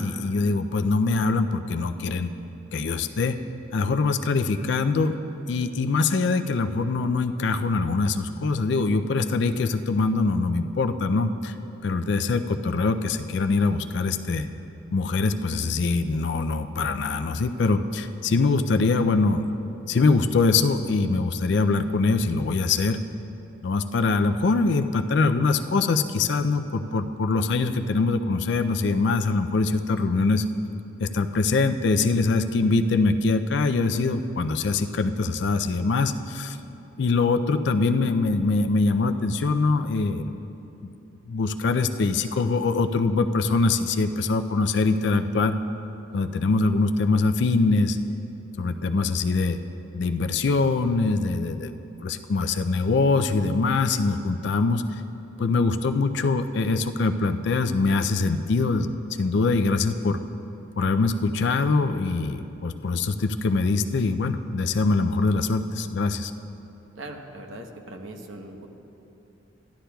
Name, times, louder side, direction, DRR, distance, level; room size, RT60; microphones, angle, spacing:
voice 1, 0.0-2.3 2.7-3.4 3.7-5.2 5.5-11.5 11.8-14.5 14.9-19.5 19.9-23.0 23.6-30.4 31.0-36.6 37.0-40.4 40.8-40.9 41.3-45.6 46.1-48.0 48.6-49.6 49.9-51.7 52.0-55.0 55.4-58.9 59.2-60.2 60.8-66.3, left 3 dB, 60° left, 9 dB, 0.4 m, -23 dB
voice 2, 67.0-68.7, right 1 dB, 75° right, 3 dB, 0.9 m, -40 dB
15.0 x 11.5 x 2.3 m, 2.9 s
head